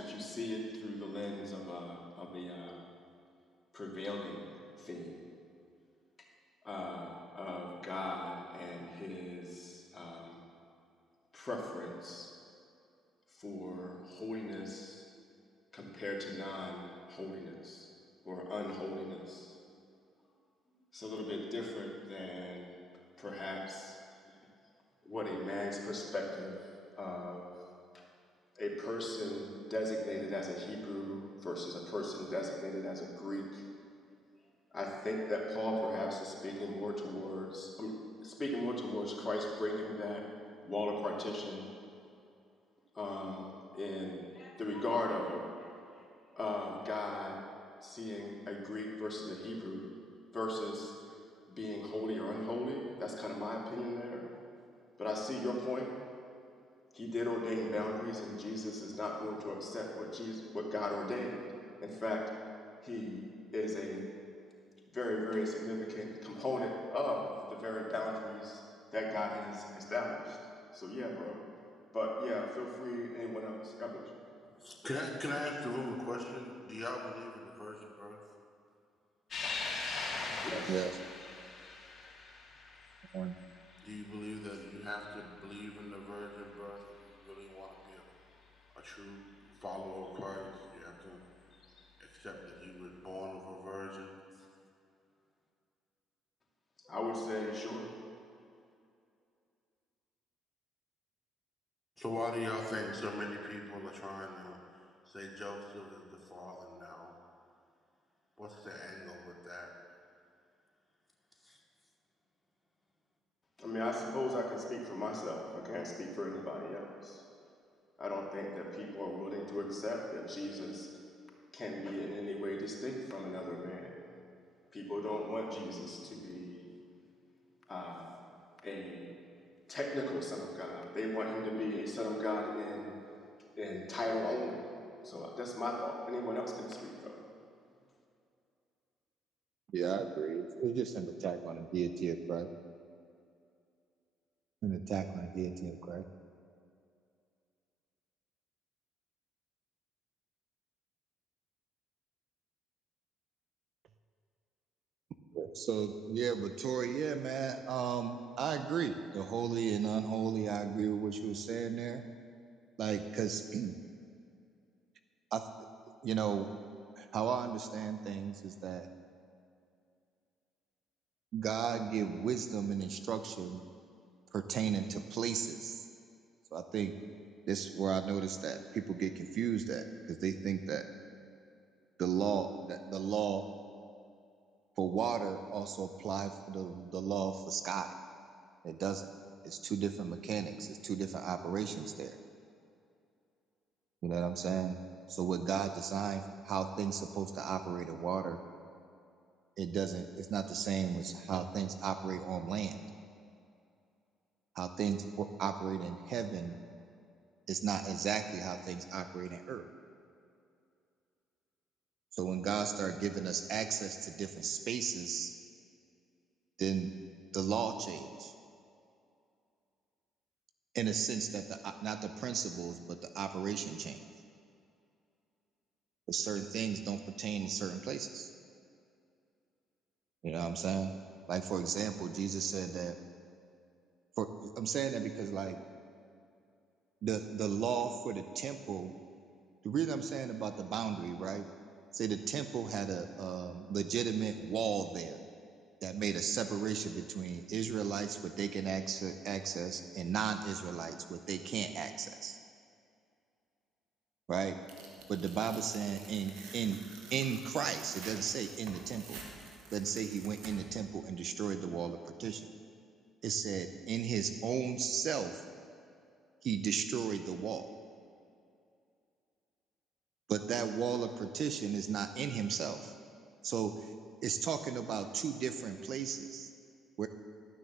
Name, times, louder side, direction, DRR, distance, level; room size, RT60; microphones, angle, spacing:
voice 1, 0.0-2.8 3.7-5.2 6.6-10.4 11.3-12.3 13.3-15.0 15.7-17.9 18.2-19.6 20.9-22.7 23.2-24.0 25.0-26.6 27.0-27.5 28.5-33.6 34.7-37.9 38.2-40.2 40.6-41.6 42.9-46.1 46.3-47.3 47.8-49.9 50.3-50.9 51.5-54.3 55.0-55.9 56.9-61.4 61.8-62.2 62.8-63.2 63.5-64.0 64.9-68.6 68.9-70.4 70.7-71.4 71.9-74.0 79.9-80.1 80.4-80.8 96.8-97.9 113.6-117.2 118.0-120.9 121.5-123.9 124.7-126.7 127.7-128.2 128.6-129.1 129.7-132.9 133.6-134.6 135.0-137.2, left 1 dB, 30° left, -2 dB, 2.7 m, -38 dB
voice 2, 74.6-78.2 83.8-88.0 88.8-91.2 92.0-94.1 102.0-104.6 105.1-107.1 108.4-109.7 111.4-111.6, left 1 dB, 5° left, -2 dB, 2.4 m, -42 dB
sound 1, 79.3-86.0 86.4-86.5 87.8-87.9 90.0-90.1 91.5-91.8, left 3 dB, 50° left, 2.7 m, -41 dB
voice 3, 139.7-142.5 144.6-146.0 155.3-162.0 162.8-163.8 165.3-165.5 166.0-166.5 167.0-168.9 171.3-173.6 174.3-175.8 176.5-176.9 177.5-180.8 182.0-183.5 184.8-187.9 188.6-189.1 189.4-192.2 194.0-194.8 195.1-198.4 199.6-202.8 204.6-206.6 207.5-209.7 212.2-215.3 216.6-216.9 217.3-218.3 220.7-224.0 226.1-228.3 230.2-230.9 231.3-233.0 234.2-235.6 237.0-238.9 239.6-241.5 241.9-245.2 245.8-252.4 254.3-254.6 255.1-256.8 257.1-259.2 259.7-262.5 263.2-265.4 266.4-267.7 270.3-272.9 273.4-273.9 274.2-276.5 277.0-277.1, right 7 dB, 65° right, 10 dB, 0.6 m, -35 dB
Tearing, 254.7-260.8, right 4 dB, 85° right, 1.3 m, -50 dB
12.5 x 6.4 x 7.1 m, 2.5 s
supercardioid pair, 70°, 0 cm